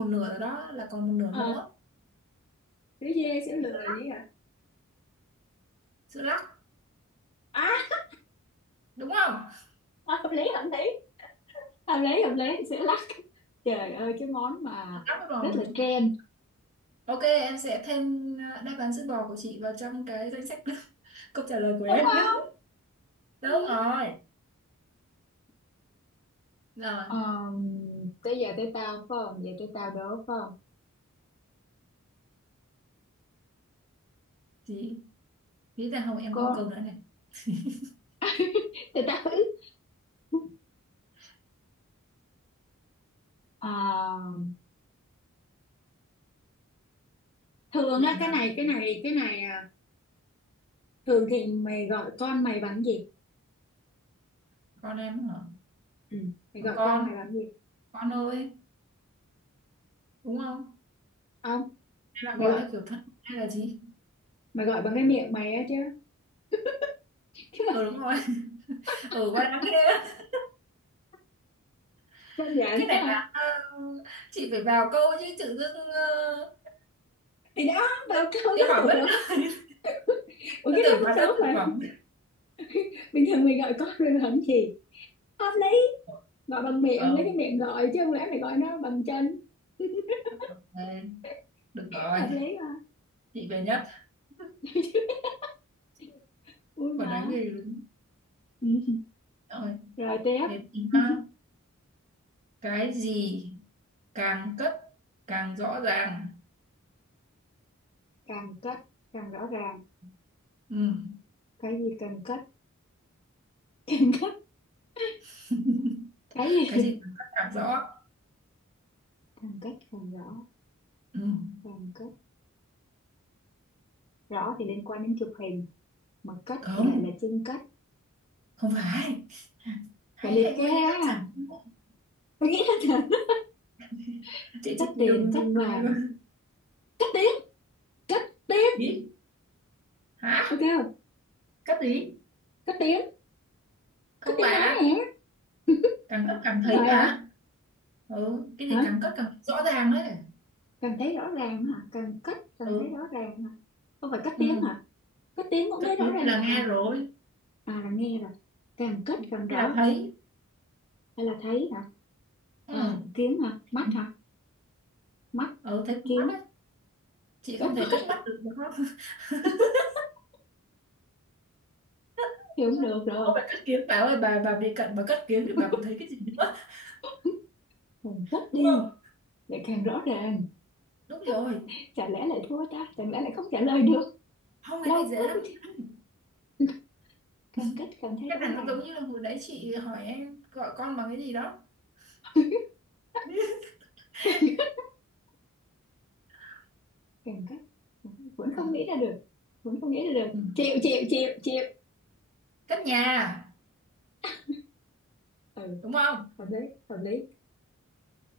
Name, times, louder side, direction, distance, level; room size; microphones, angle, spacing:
voice 1, 0.0-1.7 3.7-3.9 6.1-6.5 9.0-9.6 15.0-15.8 17.1-22.4 23.4-24.1 26.8-27.2 34.7-35.0 35.8-36.9 37.3-37.9 41.2-41.3 48.0-48.3 54.8-55.5 56.6-57.2 57.9-58.5 60.2-60.7 62.1-63.0 63.2-63.9 67.7-70.5 72.1-72.4 72.8-76.5 78.1-78.2 78.6-79.6 80.8-81.9 87.0-87.3 90.7-91.2 91.7-92.4 93.3-94.0 94.4-94.5 97.0-97.8 99.5-99.9 100.5-101.2 102.6-103.6 104.1-104.9 105.3-106.3 110.0-110.1 110.7-111.2 115.2-116.1 116.4-116.9 117.3-117.9 121.1-121.6 126.6-127.1 128.6-129.8 130.2-131.6 133.9-136.1 138.8-139.0 140.2-140.5 141.7-142.1 144.2-144.8 146.1-147.2 148.1-150.3 152.6-153.0 154.4-154.7 155.8-157.1 159.2-160.1 162.7-163.1 163.8-164.1 165.6-166.4 167.4-169.9 172.2-172.5 172.8-172.9 173.2-177.0 178.5-178.9 181.1-181.7 184.6-185.9 187.6-187.9 188.3-191.6 193.3-193.7 194.1-194.4 196.3-196.6 198.6-198.8 200.3-200.5 202.7-203.5 205.8-206.2, right 1 dB, 35° right, 2.5 m, -29 dB
voice 2, 3.0-4.2 7.5-8.0 10.1-10.9 11.5-13.0 13.7-15.0 15.4-16.1 21.9-22.4 23.4-23.7 27.1-30.5 36.3-36.6 38.2-39.4 40.3-40.4 43.6-44.5 47.7-49.6 51.1-53.0 56.1-57.4 61.4-61.6 62.4-62.6 64.5-65.9 66.6-66.9 67.3-67.8 68.9-69.0 72.4-73.1 77.6-79.1 79.8-81.6 82.7-85.1 85.4-85.9 86.5-89.4 89.8-90.5 91.2-91.3 91.9-92.8 94.6-94.9 95.2-95.3 96.0-96.1 96.8-97.4 98.6-99.0 100.0-100.5 100.9-101.0 108.3-108.8 109.1-109.8 111.6-112.4 113.9-114.3 115.0-115.2 116.3-116.9 119.4-120.4 121.6-122.1 124.3-125.6 126.2-127.6 130.2-131.3 132.4-133.4 134.2-134.5 135.0-135.3 135.5-135.9 137.0-137.4 138.1-138.8 140.5-140.8 142.8-143.1 144.4-145.0 145.7-145.9 146.7-147.1 148.7-148.9 150.8-152.3 152.6-153.5 154.0-154.8 155.5-156.7 157.7-158.3 158.8-159.7 161.2-161.8 162.7-164.1 165.3-165.5 166.1-166.3 167.6-168.0 172.6-173.3 177.0-177.3 178.0-178.8 179.5-180.4 181.3-181.4 181.7-184.0 184.8-185.3 186.6-186.7 187.6-188.8 192.3-192.6 194.2-194.7 197.3-197.6 198.0-199.1 199.6-200.3 200.6-201.7 204.2-204.6 205.6-205.8 206.4-207.3, left 3 dB, 25° left, 2.1 m, -28 dB
9.1 x 3.7 x 3.7 m
head